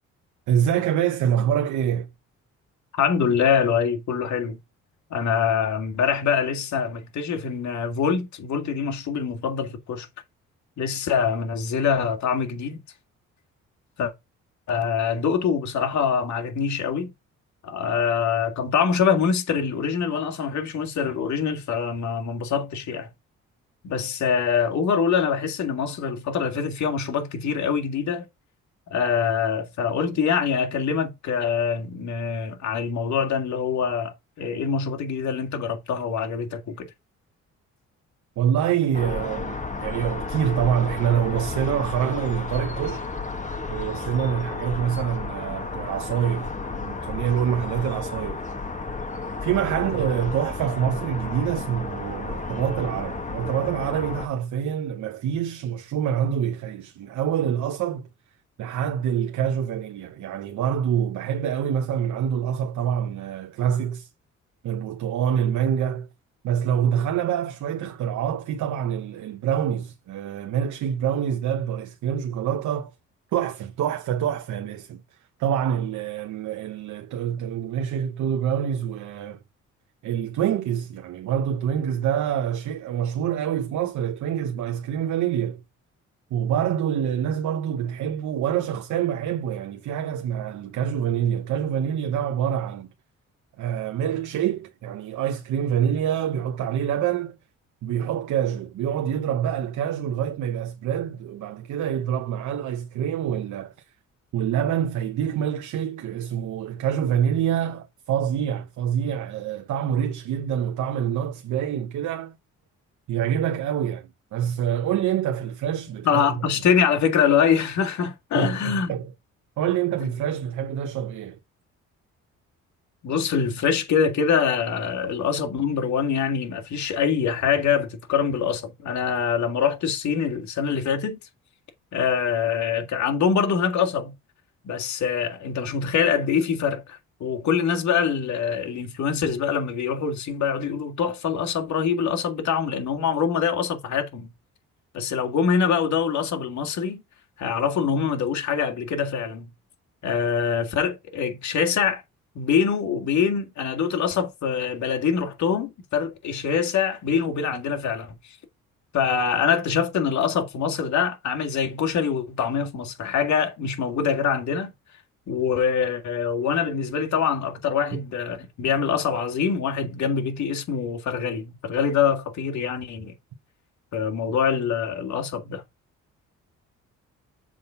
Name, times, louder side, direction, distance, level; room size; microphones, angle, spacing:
voice 1, 0.5-2.1 38.4-43.1 43.7-46.5 46.8-48.4 49.4-58.1 58.6-64.1 64.6-66.1 66.4-72.9 73.3-75.0 75.4-79.4 80.0-85.6 86.3-92.9 93.6-97.4 97.8-103.7 104.3-112.3 113.1-116.5 118.3-119.1 119.6-121.4, right 9 dB, 75° right, 1.0 m, -26 dB
voice 2, 3.0-4.6 5.1-10.1 10.8-12.8 14.0-14.1 14.7-17.1 17.6-23.1 23.8-28.3 28.9-36.9 116.0-118.9 123.0-131.2 131.9-134.1 134.6-144.3 144.9-147.0 147.4-149.5 150.0-152.0 152.4-158.2 158.9-164.7 165.3-173.1 173.9-175.6, left 7 dB, 70° left, 1.9 m, -24 dB
sound 1, 38.9-54.3, left 3 dB, 25° left, 1.7 m, -32 dB
7.3 x 3.7 x 5.5 m
cardioid pair, 90°, 30 cm